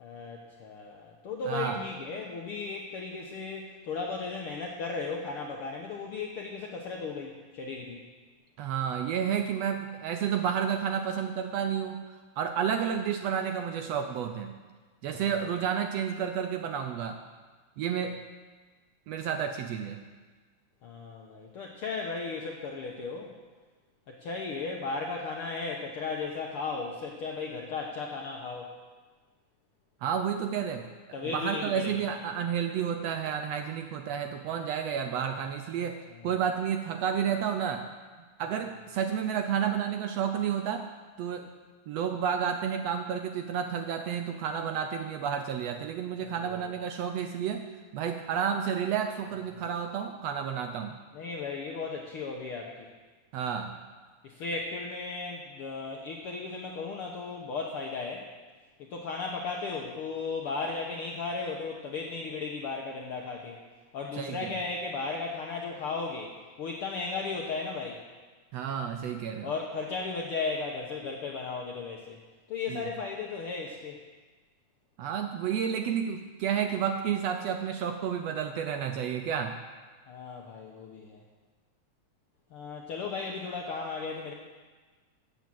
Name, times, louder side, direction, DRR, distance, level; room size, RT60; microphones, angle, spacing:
voice 1, 0.0-8.0 15.1-15.3 20.8-23.3 24.1-28.7 31.1-32.0 36.1-36.3 46.2-46.7 51.1-52.9 54.2-58.3 58.8-63.6 63.9-66.3 66.6-68.0 69.4-72.2 72.5-74.0 80.1-81.2 82.5-84.3, left 4 dB, 60° left, 0 dB, 1.5 m, -35 dB
voice 2, 1.5-1.8 8.6-12.1 12.4-14.6 15.0-17.2 17.8-18.2 19.1-20.0 30.0-30.9 31.3-37.9 38.4-40.9 41.2-41.5 41.9-47.7 47.9-51.0 53.3-53.8 64.2-64.6 68.5-69.5 72.7-72.9 75.0-79.6, right 8 dB, 75° right, 6 dB, 1.6 m, -31 dB
13.5 x 8.4 x 7.6 m, 1.4 s
omnidirectional pair, 3.5 m